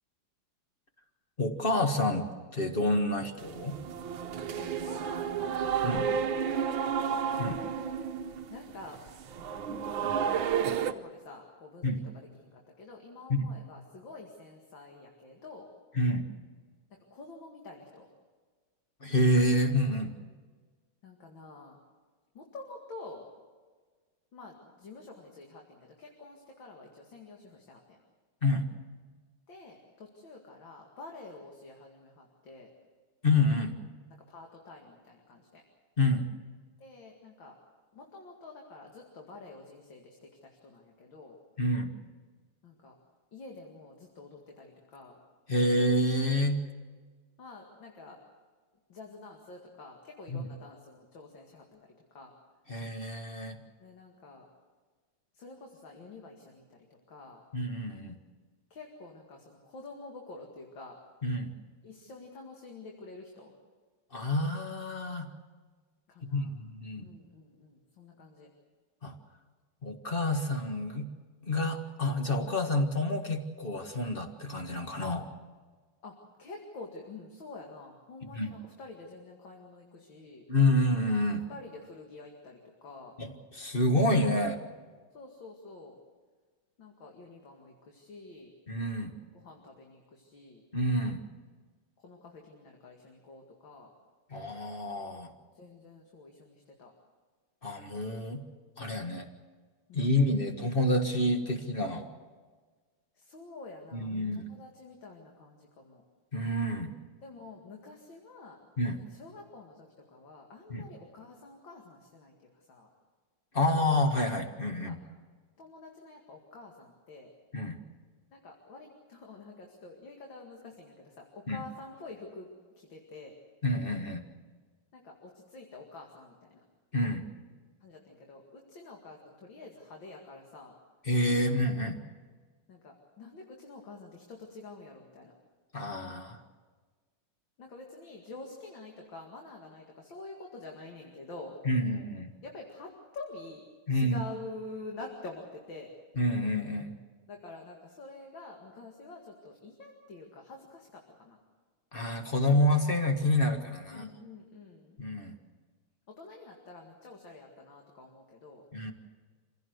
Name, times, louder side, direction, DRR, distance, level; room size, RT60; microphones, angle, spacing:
voice 1, 1.4-2.3 2.5-3.8 5.8-6.1 7.4-7.6 11.8-12.0 13.3-13.5 16.0-16.2 19.0-20.1 28.4-28.7 33.2-33.8 36.0-36.3 41.6-41.9 45.5-46.6 50.3-50.4 52.7-53.6 57.5-58.1 61.2-61.5 64.1-65.3 66.2-67.0 69.0-69.1 69.8-71.1 71.4-75.3 78.3-78.5 80.5-81.4 83.2-84.6 88.7-89.1 90.7-91.2 94.3-95.3 97.6-98.4 98.8-99.3 99.9-102.0 103.9-104.4 106.3-106.9 108.8-109.0 110.7-110.9 113.5-115.0 117.5-117.8 121.5-121.6 123.6-124.2 126.9-127.3 131.1-132.0 135.7-136.4 141.7-142.3 143.9-144.2 146.2-147.0 151.9-154.1 155.0-155.3 158.7-158.9, left 1 dB, 25° left, 4 dB, 1.7 m, -28 dB
firenze church choir, 3.4-10.9, right 7 dB, 70° right, 1.7 m, -32 dB
voice 2, 4.5-7.2 8.5-9.0 9.7-15.7 16.9-18.1 21.0-21.8 22.3-23.3 24.3-28.0 29.5-32.7 34.3-35.6 36.8-37.5 37.9-41.4 42.6-43.0 43.3-45.2 47.4-48.2 48.9-51.9 52.1-52.3 53.8-54.5 55.3-57.4 58.7-61.0 61.8-63.5 66.1-66.6 67.0-68.5 72.4-72.6 76.0-80.4 81.5-83.2 85.1-86.0 86.8-88.5 89.3-90.6 92.0-93.9 95.5-96.9 99.9-100.0 103.1-106.0 107.2-108.6 108.9-112.9 114.8-115.0 115.6-117.3 118.3-122.5 122.8-123.3 124.9-126.6 127.8-130.7 132.7-135.3 137.6-141.6 142.4-145.9 147.3-151.4 153.9-155.0 156.1-158.6, left 3 dB, 60° left, 0 dB, 2.9 m, -48 dB
26.5 x 16.5 x 8.0 m, 1.4 s
omnidirectional pair, 2.4 m